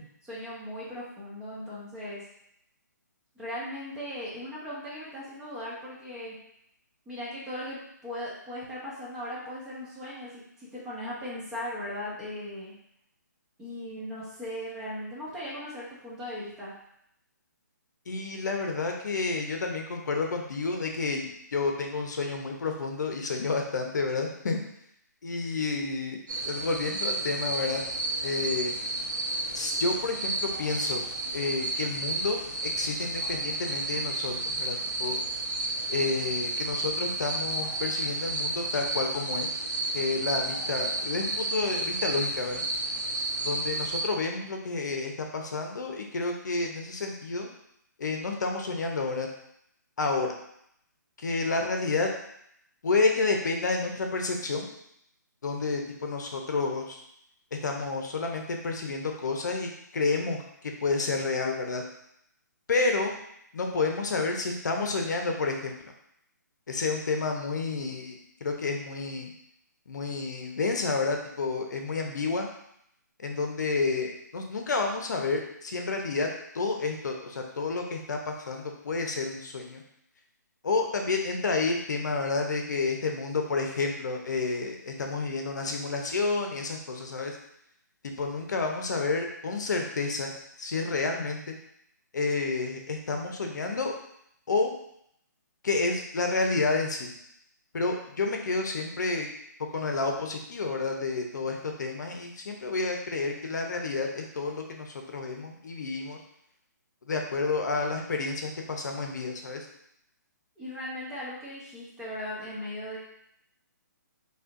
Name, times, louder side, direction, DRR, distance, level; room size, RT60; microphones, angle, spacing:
voice 1, 0.2-2.2 3.4-6.4 7.1-12.7 13.6-16.7 110.6-113.0, left 1 dB, 5° right, -8 dB, 0.7 m, -38 dB
voice 2, 18.1-24.6 25.2-27.8 28.2-28.8 29.5-31.0 31.3-35.2 35.9-39.5 39.9-42.6 43.4-47.5 48.0-49.3 50.0-50.3 51.2-52.1 52.8-54.7 55.4-57.0 57.5-61.8 62.7-63.1 63.5-65.9 66.7-69.3 69.9-72.5 73.2-76.3 76.5-79.8 80.6-87.4 88.0-90.3 90.6-91.6 92.1-93.9 94.5-94.7 95.6-97.1 97.7-99.3 99.7-106.2 107.1-109.7, left 3 dB, 70° left, 2 dB, 0.7 m, -30 dB
sound 1, 26.3-44.0, right 2 dB, 80° right, 1.0 m, -32 dB
4.3 x 2.8 x 2.5 m, 0.73 s
hypercardioid pair, 165°, 10 cm